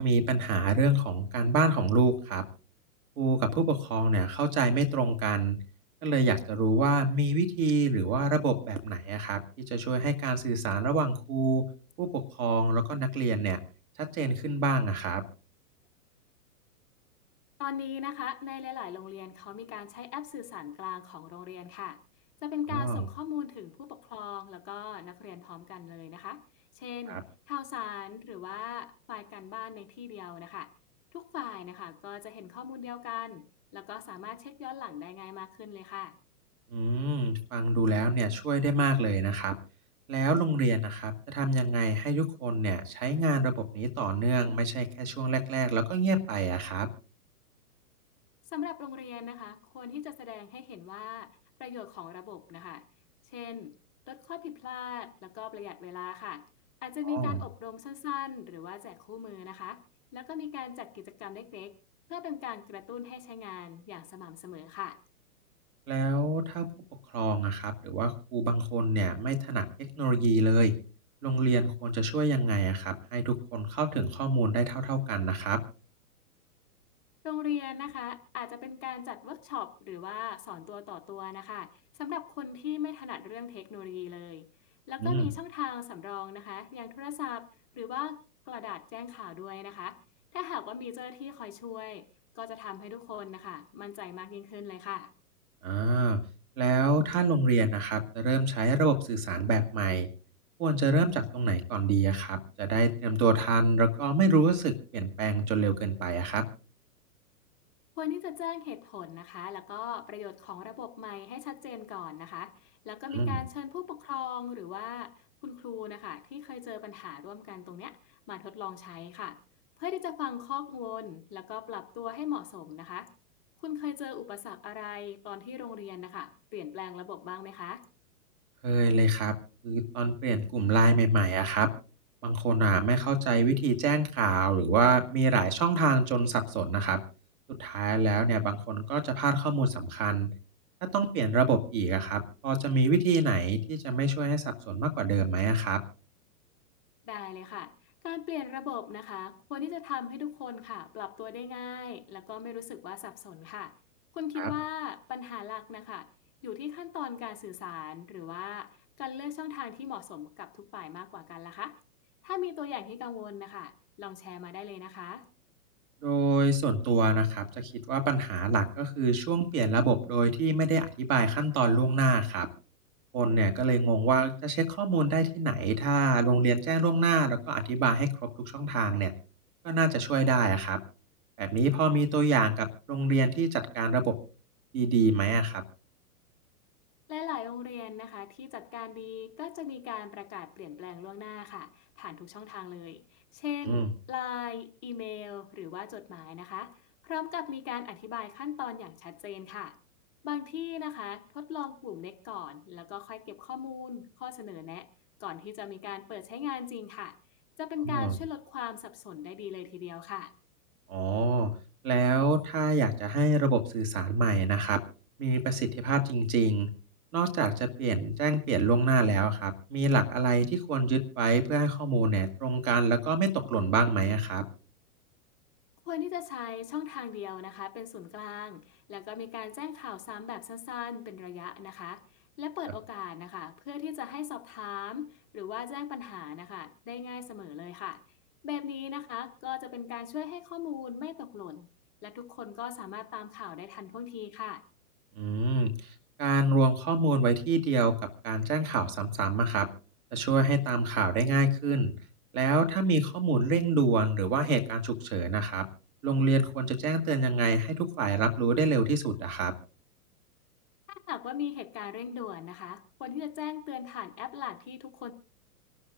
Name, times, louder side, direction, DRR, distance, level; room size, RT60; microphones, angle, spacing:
voice 1, 0.0-2.4 3.2-5.6 6.0-11.6 12.0-13.6 14.0-15.2 22.7-23.0 27.1-27.2 36.7-39.6 40.1-46.9 57.0-57.4 65.9-66.7 67.1-70.7 71.2-75.6 85.0-85.3 95.6-96.2 96.6-100.1 100.6-106.5 113.1-113.4 128.6-129.4 129.6-131.7 132.2-137.0 137.5-140.3 140.8-145.8 154.4-154.5 166.0-172.5 173.1-179.1 179.6-180.8 181.4-184.2 184.7-185.6 193.7-193.9 207.9-208.1 210.9-211.5 211.8-214.8 215.2-216.7 217.1-224.4 245.2-245.7 246.2-249.7 250.1-251.9 252.3-255.7 256.0-259.5, right 3 dB, 65° right, 5 dB, 2.2 m, -26 dB
voice 2, 17.6-22.0 22.4-26.4 26.8-27.2 27.5-30.7 31.1-33.5 33.7-36.1 48.5-51.3 51.6-52.8 53.3-53.7 54.1-56.4 56.8-59.8 60.1-61.7 62.1-65.0 77.2-81.7 82.0-84.5 84.9-87.5 87.7-88.2 88.5-90.0 90.3-92.0 92.3-95.1 108.0-115.1 115.4-119.4 119.8-123.1 123.6-127.8 147.0-147.7 148.0-153.7 154.1-156.1 156.4-161.8 162.2-165.2 187.1-199.8 200.2-204.9 205.2-207.1 207.6-210.3 225.9-238.0 238.4-241.7 242.0-244.6 261.1-265.1, left 11 dB, 25° left, 7 dB, 0.8 m, -39 dB
26.0 x 12.5 x 2.5 m, 0.35 s
hypercardioid pair, 130°, 47 cm